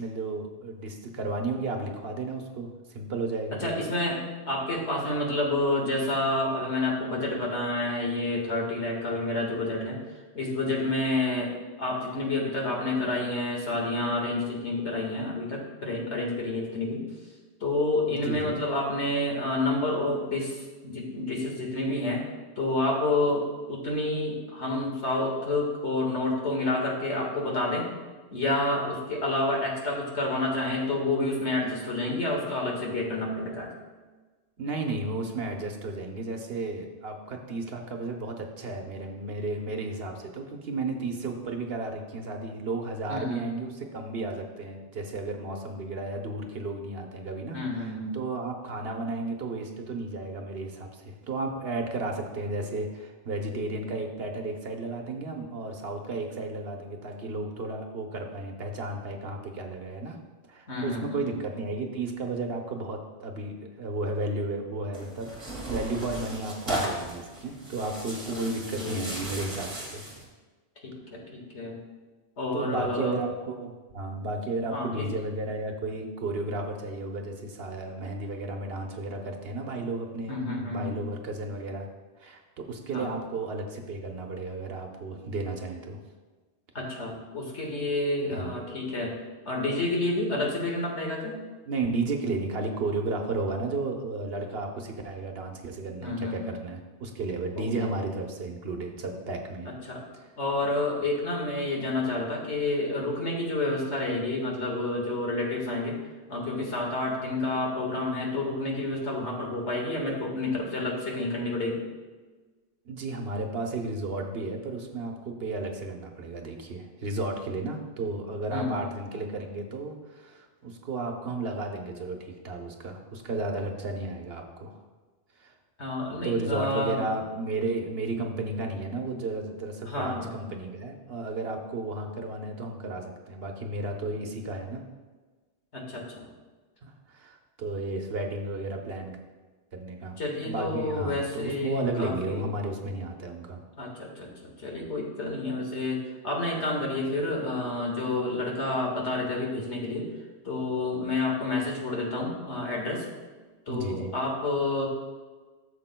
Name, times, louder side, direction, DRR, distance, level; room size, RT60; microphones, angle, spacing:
voice 1, 0.0-3.9 18.1-18.6 34.6-60.2 60.5-70.0 72.5-81.9 82.2-86.0 88.3-88.6 91.7-99.7 100.2-100.3 112.8-124.8 125.4-125.5 126.2-134.8 136.8-139.2 139.7-140.1 140.4-143.6 153.7-154.1, right 2 dB, 65° right, 3 dB, 1.1 m, -33 dB
voice 2, 3.6-10.0 10.3-17.0 17.6-22.2 22.6-27.9 28.3-33.7 43.1-43.4 47.5-48.2 60.7-61.4 68.3-68.5 68.8-69.1 70.8-71.8 72.4-73.2 74.7-75.1 80.3-81.0 82.9-83.2 86.7-89.2 89.5-91.4 96.0-96.4 97.6-97.9 99.8-100.0 100.4-106.0 106.3-111.8 118.5-118.8 125.8-127.0 129.8-130.3 135.7-136.3 140.2-142.5 143.8-150.1 150.4-153.1 153.7-154.9, left 2 dB, 85° left, -1 dB, 2.0 m, -29 dB
Tearing, 64.9-70.3, right 1 dB, 30° right, 1.9 m, -36 dB
13.0 x 6.9 x 2.2 m, 1.3 s
omnidirectional pair, 1.1 m